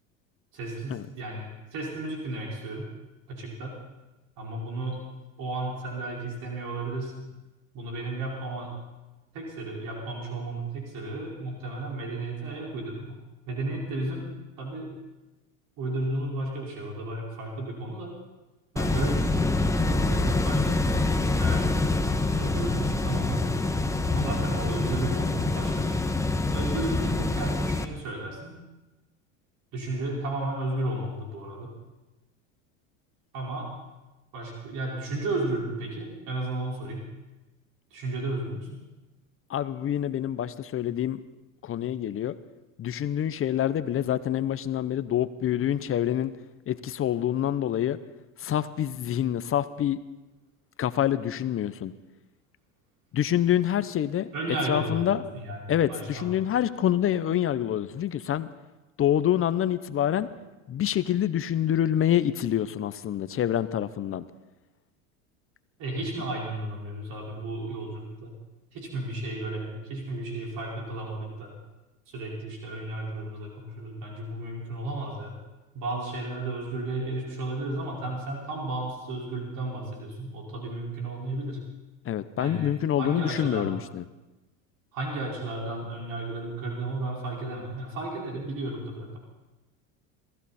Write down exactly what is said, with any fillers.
Sesli, Evet. yani sesli müzik dinlemek istiyorum açıkta. Ama bunu o an sen belki istemiyor olabilirsin. Bunu benim yapmama tek sebebi, yapmamış olmamın tek sebebi muhtemelen medeniyete ayak uydurma. Medeniyet de bizim tabii uydurduğumuz başka bir şey. O da bayağı farklı bir konu da. Ben böyle başka evet, zaten özgürlük başka bir şey. Özgürlük yani düşünceni söylersin. Düşünce tamamen özgür olmalıdır bu arada. Ama başka yani düşünce özgürlüğü peki? En azından onu sorayım. Düşüncede özgür müsün? Abi bu yine benim başta söylediğim konuya geliyor. Düşündüğün şeylerde bile zaten en başından beri doğup büyüdüğün çevrenin etkisi olduğundan dolayı saf bir zihinle, saf bir kafayla düşünmüyorsun. Düşündüğün her şeyde Ön yargılı oluyorsun etrafında, yani evet, baştan. düşündüğün her konuda ön yargılı oluyorsun. Çünkü sen doğduğun andan itibaren bir şekilde düşündürülmeye itiliyorsun aslında çevren tarafından. E, hiç mi aydınlanamıyoruz abi bu yolculukta? Hiç mi bir şey göremedik? Hiç mi bir şeyi farklı kılamadık da sürekli işte ön yargılarımızla konuşuyoruz? Bence bu mümkün olamaz ya. Bazı şeylerde özgürlüğe gelişmiş olabiliriz ama tam sen tam bağımsız özgürlükten bahsediyorsun. O tabii mümkün olmayabilir. Evet, ben Yani mümkün olduğunu hangi düşünmüyorum açıdan işte. hangi açılardan ön yargıları kırdığımı ben fark edemem. Yani fark ederim biliyorum tabii.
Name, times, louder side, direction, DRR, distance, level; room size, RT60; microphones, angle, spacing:
voice 1, 0.5-2.9 3.3-3.8 4.4-5.0 5.4-7.2 7.7-8.7 9.3-13.1 13.5-14.3 14.6-14.9 15.8-18.1 18.7-21.6 22.3-23.5 24.0-26.1 26.5-28.5 29.7-31.7 33.3-33.7 34.3-37.1 37.9-38.8 54.3-56.3 65.8-68.3 68.7-71.5 72.1-75.4 75.7-81.6 82.4-82.7 83.0-83.7 84.9-89.2, right 2 dB, 55° right, -2 dB, 5.0 m, -33 dB
sound 1, 18.8-27.8, left 2 dB, 5° left, 1.1 m, -26 dB
voice 2, 39.5-41.2 41.6-42.3 42.8-46.3 46.7-48.0 48.4-50.0 50.8-51.9 53.1-54.3 54.7-55.2 55.7-58.5 59.0-60.3 60.7-64.2 82.1-84.0, left 11 dB, 35° left, 14 dB, 0.8 m, -26 dB
22.5 x 15.0 x 4.3 m, 1.1 s
hypercardioid pair, 90°, 40 cm